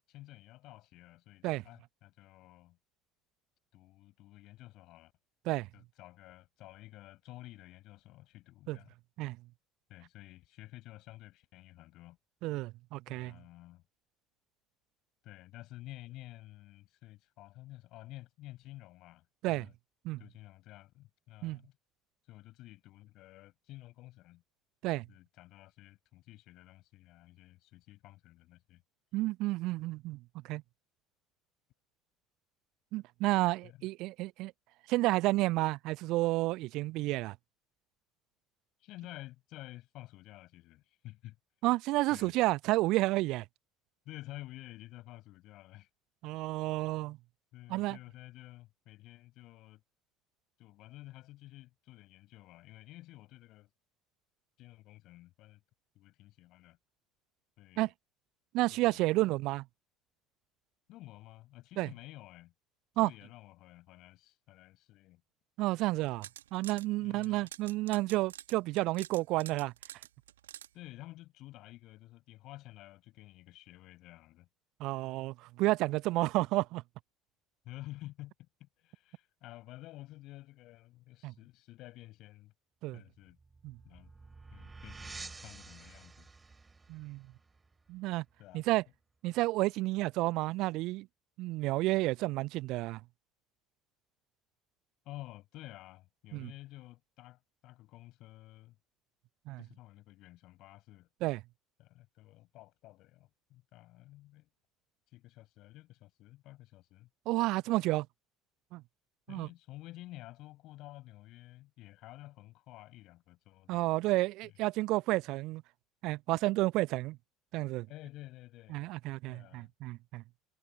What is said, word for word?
签证也要到期了，所以对，啊，那就读读个研究所好了。对，就找个找了一个州立的研究所去读，这样。嗯，对，所以学费就相对便宜很多。是 ，OK。嗯，对，但是念念是好像念什哦，念念金融嘛。对，嗯，读金融这样子，那、嗯、所以我就自己读那个金融工程。对，就是讲到一些统计学的东西啊，一些随机方程的那些。嗯嗯嗯嗯嗯 ，OK。嗯，那一一一现在还在念吗？还是说已经毕业了？现在在放暑假了，其实。啊，现在是暑假，才五月而已哎。对，才五月已经在放暑假了。哦。对，所以我现在就每天就就反正还是继续做点研究吧，因为因为其实我对这个金融工程反正我挺喜欢的。对。哎，那需要写论文吗？论文吗？啊，其实没有哎。哦，也让我很很难很难适应。哦，这样子啊、哦，啊，那那那那那就就比较容易过关了啦。对，他们就主打一个，就是你花钱来，我就给你一个学位这样子。哦，不要讲的这么。啊，反正我是觉得这个时时代变迁，真的是，嗯，变成看不懂的样子。嗯，那你在、啊、你在维吉尼亚州吗？那离纽约也算蛮近的啊。哦，对啊，纽约就搭、嗯、搭个公车，嗯，就是他们那个远程巴士，对，呃，都到到得了，大概几个小时啊，六个小时，八个小时。哇，这么久？嗯，嗯，从维吉尼亚州过到纽约，也还要再横跨一两个州。哦，对，要经过费城，哎，华盛顿费城这样子。哎，对对对。哎 ，OK OK，哎哎哎。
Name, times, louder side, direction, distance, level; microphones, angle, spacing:
voice 1, 0.1-2.8 3.7-5.1 5.7-8.9 9.9-12.2 13.1-13.8 15.2-19.7 20.2-21.7 22.3-24.4 25.1-28.8 33.6-33.9 38.8-41.4 42.1-42.3 44.0-45.9 47.5-49.8 50.6-53.7 54.6-55.6 55.9-56.8 57.6-57.9 58.7-59.1 60.9-62.5 62.9-65.2 67.0-67.5 70.7-74.5 77.6-82.5 82.9-83.4 83.8-84.1 84.5-86.3 88.4-88.6 95.0-98.8 99.6-101.1 101.8-104.5 105.1-107.1 109.3-113.9 114.4-114.5 117.9-118.9 119.3-119.7, left 17 dB, 50° left, 7.7 m, -51 dB
voice 2, 12.4-13.4 19.4-19.7 20.0-20.2 21.4-21.6 24.8-25.1 29.1-30.2 30.4-30.6 32.9-34.5 34.9-37.4 41.6-43.4 46.2-47.2 47.7-48.0 57.8-57.9 58.5-59.6 61.8-61.9 63.0-63.1 65.6-66.3 66.5-69.7 74.8-76.8 81.2-81.3 82.8-83.0 83.6-83.8 86.9-87.3 87.9-88.2 88.5-88.8 89.2-91.1 91.4-93.0 96.3-96.5 99.5-99.6 101.2-101.4 107.3-108.1 108.7-108.8 109.3-109.5 113.7-115.6 116.0-117.2 117.5-117.9 118.7-120.2, right 19 dB, 55° right, 1.0 m, -31 dB
sound 1, 66.0-66.9 67.2-70.7, right 12 dB, 70° right, 2.2 m, -48 dB
sound 2, 83.1-88.5, right 3 dB, 20° right, 3.1 m, -50 dB
figure-of-eight pair, 60°, 0 cm